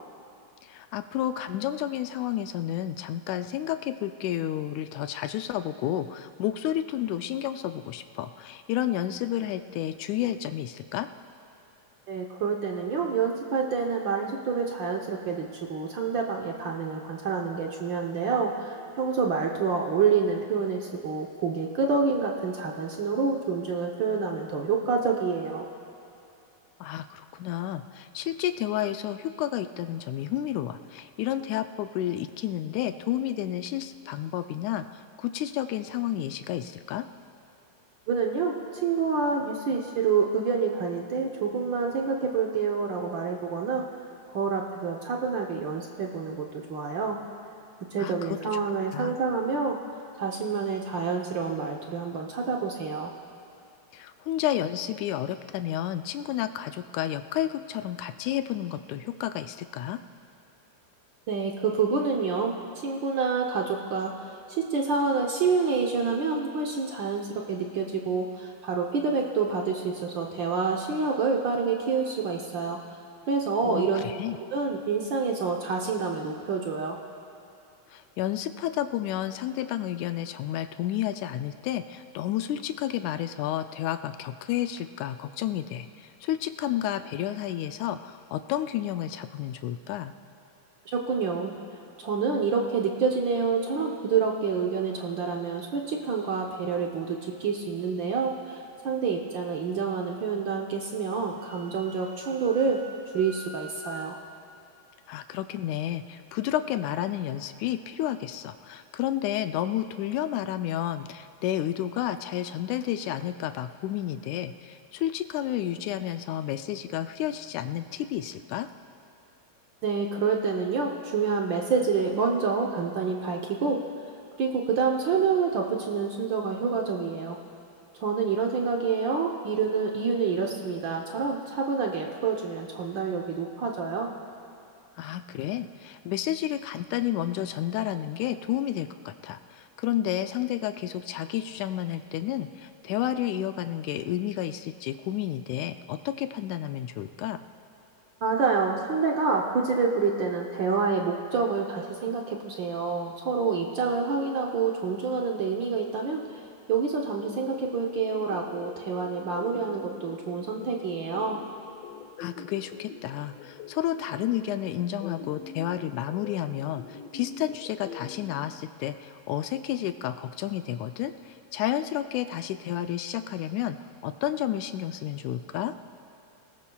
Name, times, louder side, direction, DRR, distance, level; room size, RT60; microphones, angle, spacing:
voice 1, 0.6-11.1 26.8-37.1 48.0-48.4 48.9-49.2 53.9-60.0 73.6-74.4 77.9-90.1 105.1-118.7 135.0-147.5 162.2-175.7, left 12 dB, 90° left, 9 dB, 2.0 m, -31 dB
voice 2, 12.1-25.7 38.1-43.9 44.3-47.2 47.9-49.8 50.2-53.1 61.3-62.6 62.8-64.1 64.5-72.8 73.3-74.0 74.5-77.0 90.9-91.5 92.0-102.8 103.1-104.2 119.8-123.8 124.4-127.4 128.0-134.1 148.2-156.2 156.7-161.4, right 5 dB, 85° right, 0 dB, 1.0 m, -27 dB
Wind instrument woodwind instrument, 101.4-104.1, right 1 dB, 30° right, 2.4 m, -45 dB
sound 1, 157.2-168.5, left 7 dB, 75° left, 1.7 m, -43 dB
29.0 x 19.0 x 2.3 m, 2.8 s
omnidirectional pair, 3.3 m